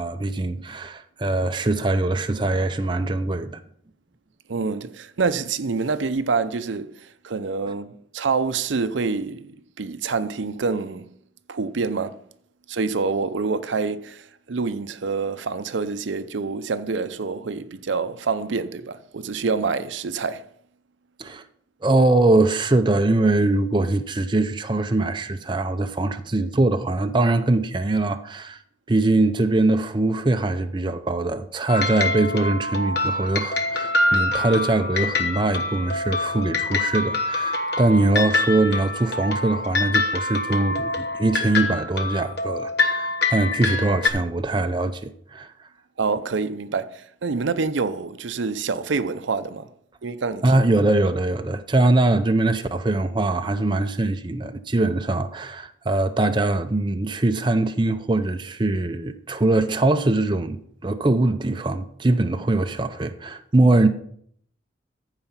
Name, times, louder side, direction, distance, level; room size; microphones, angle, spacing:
voice 1, 0.0-3.6 7.7-7.8 21.2-21.4 21.8-28.6 28.9-45.7 50.4-63.9, right 2 dB, 25° right, 0.5 m, -22 dB
voice 2, 4.5-11.1 11.5-12.2 12.7-20.5 46.0-49.7 50.0-50.4, right 4 dB, 75° right, 0.6 m, -26 dB
sound 1, 31.7-44.1, left 2 dB, 55° left, 1.1 m, -25 dB
14.5 x 4.9 x 5.7 m
head